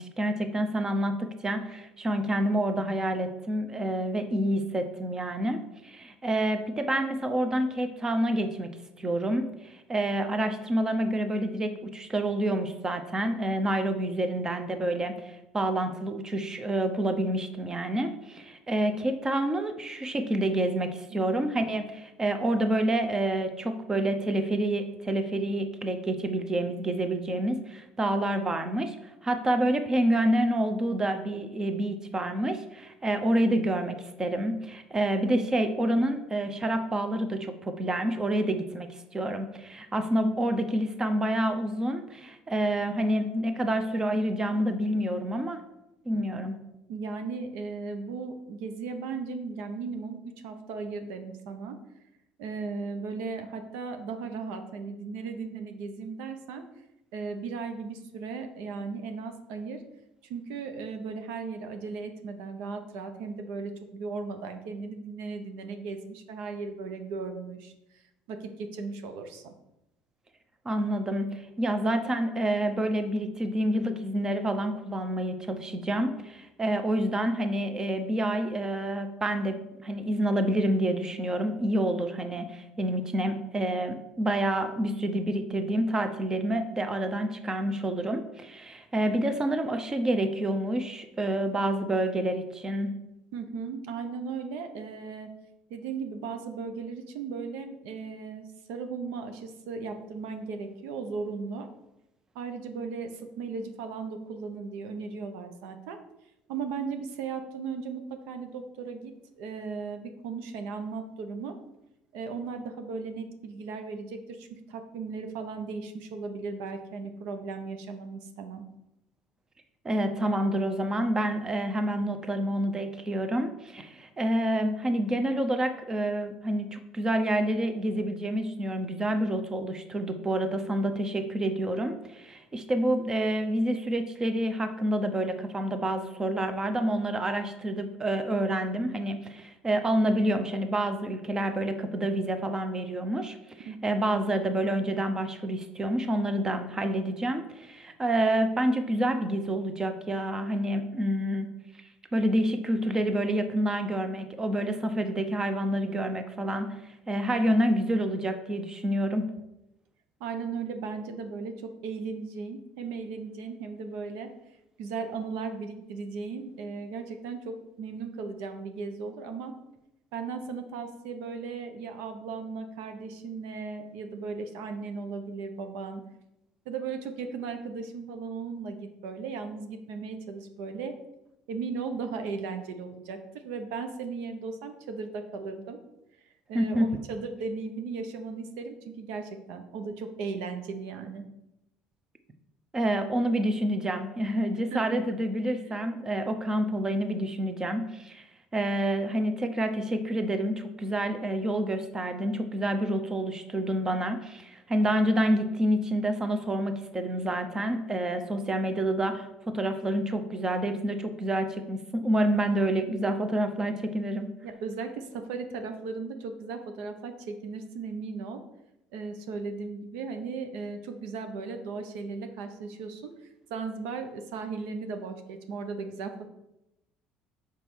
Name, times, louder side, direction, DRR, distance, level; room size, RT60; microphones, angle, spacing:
voice 1, 0.0-8.7 9.0-45.6 46.1-46.6 70.6-93.0 119.8-151.5 152.1-156.8 157.1-159.3 186.5-187.0 192.7-198.2 198.5-209.3 209.5-214.3, right 1 dB, 20° right, 8 dB, 0.7 m, -28 dB
voice 2, 46.9-51.8 52.4-56.6 57.1-59.8 60.3-67.7 68.3-69.5 93.3-95.3 95.7-101.7 102.3-106.0 106.5-109.1 109.4-111.5 112.1-118.6 143.6-144.0 160.2-164.3 164.8-169.5 170.1-176.0 176.7-180.9 181.5-185.8 186.3-191.2 194.7-195.0 195.7-195.8 214.4-218.4 218.9-223.1 223.5-226.3, right 4 dB, 85° right, 7 dB, 0.8 m, -36 dB
5.2 x 4.6 x 6.1 m, 0.89 s
cardioid pair, 105°, 3 cm